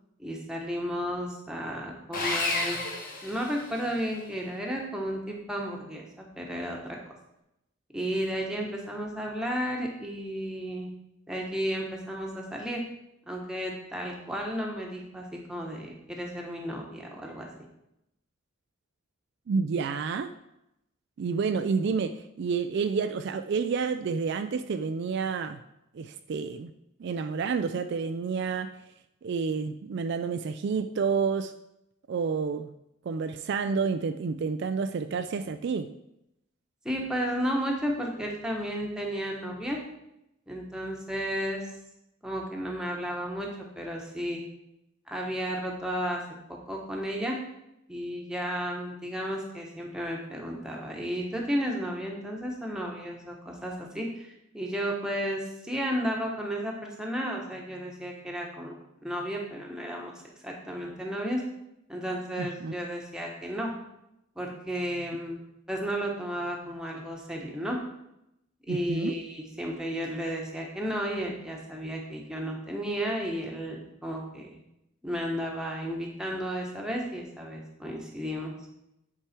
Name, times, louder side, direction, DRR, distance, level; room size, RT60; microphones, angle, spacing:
voice 1, 0.2-2.9 3.2-7.0 7.9-10.9 11.3-12.8 13.3-17.5 36.8-39.8 40.5-41.7 42.2-44.4 45.1-46.2 46.5-47.4 47.9-58.7 59.0-60.1 60.4-61.4 61.9-63.7 64.3-65.4 65.7-67.8 68.7-74.6 75.0-78.5, equal, 5° right, -1 dB, 1.3 m, -33 dB
Sawing, 2.1-4.0, left 2 dB, 40° left, 1.4 m, -31 dB
voice 2, 19.5-20.3 21.2-25.6 25.9-26.7 27.0-28.7 29.2-31.5 32.1-32.7 33.0-35.9 62.4-62.7 68.7-69.2, right 5 dB, 55° right, 9 dB, 0.3 m, -29 dB
9.9 x 4.8 x 4.4 m, 0.84 s
head